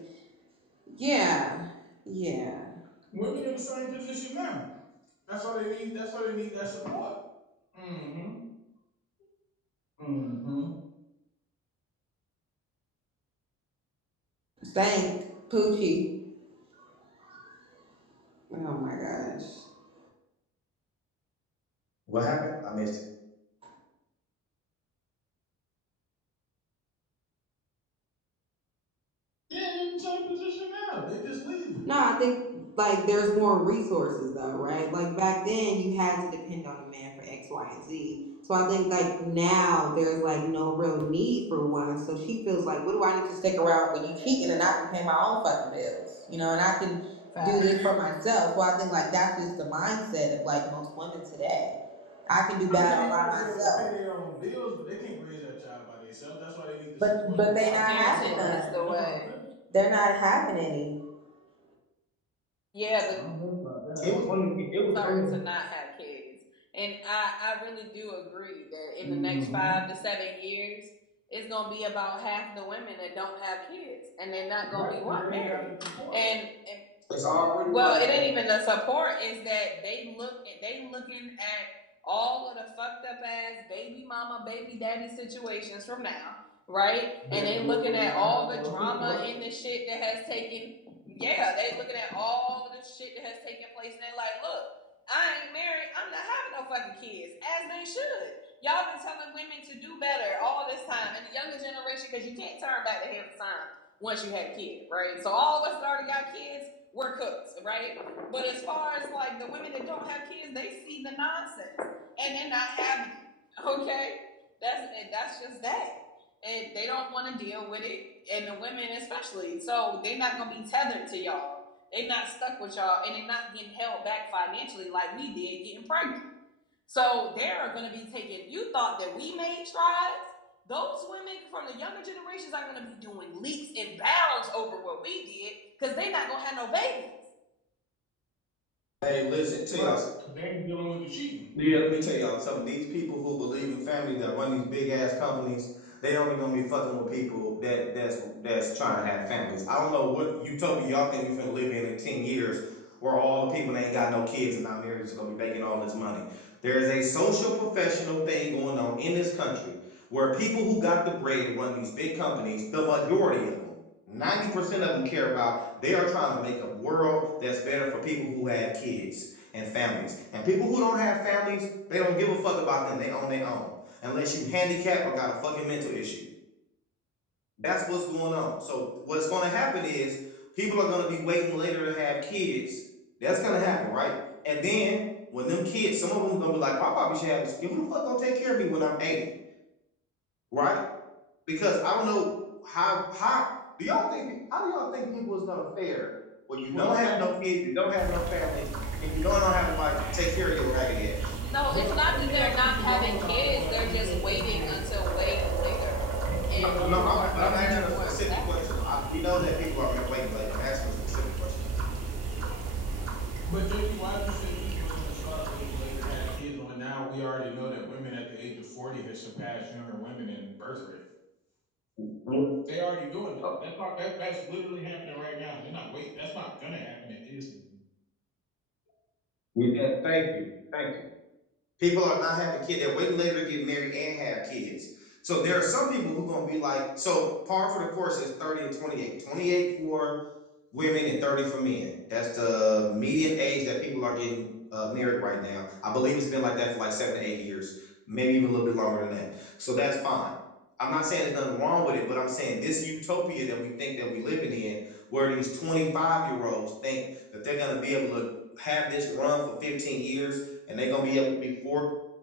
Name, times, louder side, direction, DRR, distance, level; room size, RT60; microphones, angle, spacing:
voice 1, 0.9-1.7 2.1-2.7 14.6-15.1 15.5-16.0 17.3-17.5 18.5-19.6 31.8-38.2 38.5-53.8 57.0-58.7 59.7-60.9, right 1 dB, 20° right, 0 dB, 0.7 m, -27 dB
voice 2, 3.1-4.8 5.3-7.1 7.7-8.3 10.0-10.7 29.5-31.8 52.7-58.5 58.8-59.4 63.1-64.0 68.8-69.8 74.3-74.4 74.7-76.2 87.3-89.2 139.7-140.0 140.3-142.1 196.7-197.3 200.7-200.8 201.7-204.7 206.2-207.8 209.3-209.5 212.3-212.6 212.9-213.1 213.5-221.0 222.7-227.4, equal, 60° left, -8 dB, 1.4 m, -35 dB
voice 3, 22.1-23.0 64.0-65.3 77.1-78.3 139.0-140.0 141.5-159.7 160.1-163.7 164.1-176.2 177.6-180.1 180.6-182.8 183.2-184.1 184.4-185.0 185.3-189.3 190.5-190.8 191.5-192.3 192.6-193.5 193.8-196.1 196.5-198.6 199.0-201.3 206.8-211.7 222.0-222.5 223.4-223.5 229.6-230.4 230.7-230.9 231.8-240.1 240.7-250.3 250.8-258.2 258.6-260.4 260.7-261.8, left 2 dB, 85° left, -2 dB, 0.8 m, -28 dB
voice 4, 47.3-47.7 57.9-59.2 62.7-63.2 64.9-66.4 66.7-70.8 71.3-75.6 76.1-76.8 77.3-81.7 82.0-86.4 86.7-90.7 91.1-94.6 95.1-98.3 98.6-103.7 104.0-106.6 106.9-111.9 112.2-113.2 113.5-114.2 114.6-116.0 116.4-118.0 118.3-121.6 121.9-126.2 126.9-130.2 130.7-135.5 135.8-137.1 201.4-206.1 206.5-206.7 207.0-208.5, left 2 dB, 15° left, 4 dB, 0.4 m, -32 dB
sound 1, 198.0-216.4, right 4 dB, 55° right, 0.6 m, -32 dB
2.6 x 2.2 x 3.0 m, 0.89 s
cardioid pair, 90°, 30 cm